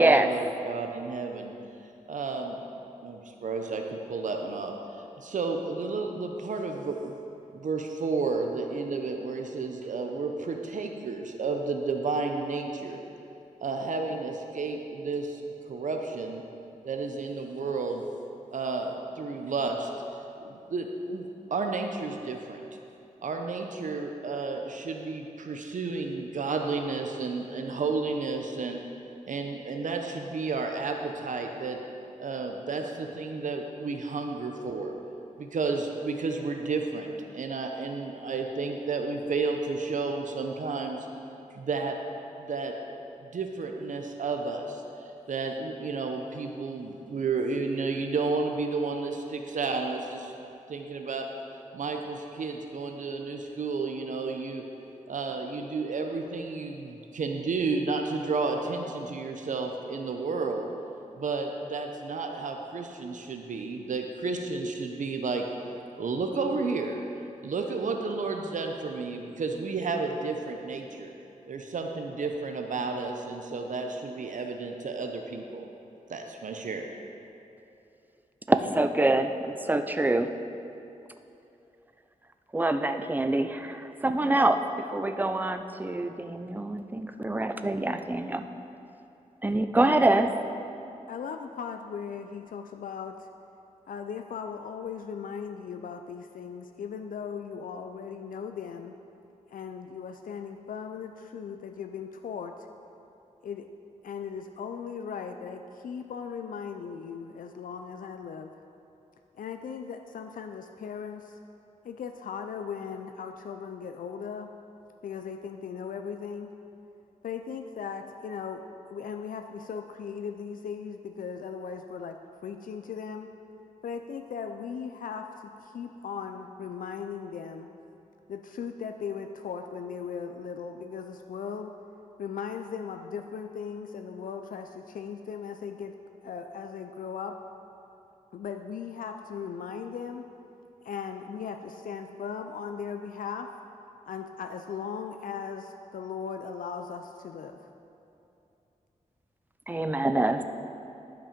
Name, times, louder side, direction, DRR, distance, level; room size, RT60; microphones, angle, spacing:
voice 1, 0.0-1.5 2.1-2.6 3.0-4.7 5.2-7.2 7.5-13.0 13.6-15.4 15.7-16.4 16.8-18.1 18.5-19.9 20.4-22.6 23.2-28.8 29.3-31.8 32.2-34.9 35.4-41.1 41.5-42.0 42.4-42.8 43.3-50.3 50.7-51.3 51.7-54.7 55.1-60.7 61.2-65.4 66.0-67.0 67.4-71.1 71.5-75.7 76.1-76.9, right 4 dB, 70° right, 3 dB, 0.7 m, -32 dB
voice 2, 78.5-80.3 82.5-88.4 89.4-90.4 149.7-150.4, right 2 dB, 15° right, 8 dB, 0.4 m, -25 dB
voice 3, 91.1-93.3 93.9-98.9 99.5-102.6 103.4-103.7 104.0-108.5 109.4-111.4 111.8-114.5 115.0-116.5 117.2-118.6 118.9-123.3 123.8-127.7 128.3-131.8 132.2-136.0 136.2-137.4 138.3-140.3 140.8-143.5 144.1-147.6, left 6 dB, 85° left, 6 dB, 0.4 m, -38 dB
11.0 x 5.9 x 5.1 m, 2.8 s
wide cardioid pair, 110°, 14 cm